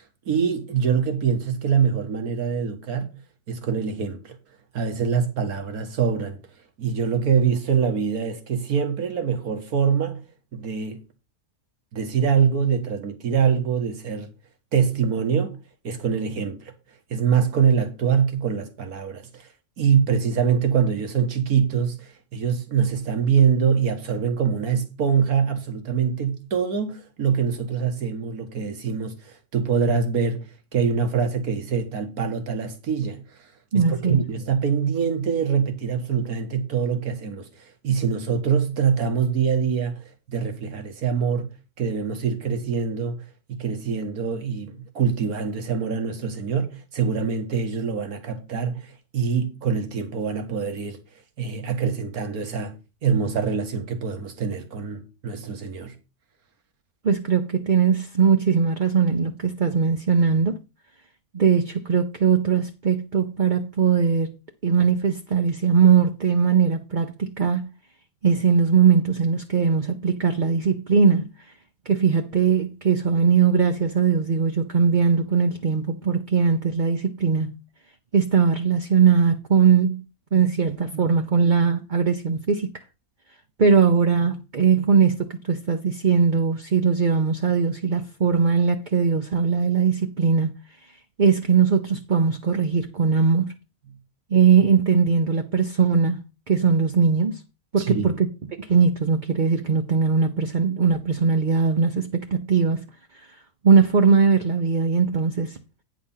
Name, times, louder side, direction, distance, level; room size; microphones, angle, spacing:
voice 1, 0.0-3.1 3.5-4.4 4.7-6.4 6.8-10.2 10.5-11.0 11.9-14.3 14.7-15.6 15.8-16.7 17.1-19.5 19.8-33.2 33.7-41.5 41.8-43.2 43.5-51.0 51.4-55.9 97.8-98.1, right 6 dB, 80° right, 2.0 m, -24 dB
voice 2, 33.7-34.2 57.0-60.6 61.3-64.3 64.6-67.7 68.2-71.3 71.9-77.6 78.1-80.0 80.3-82.7 83.6-90.5 91.2-93.5 94.3-97.4 97.7-98.3 98.6-102.8 103.6-105.6, right 6 dB, 40° right, 0.8 m, -20 dB
9.5 x 5.0 x 5.7 m
omnidirectional pair, 1.5 m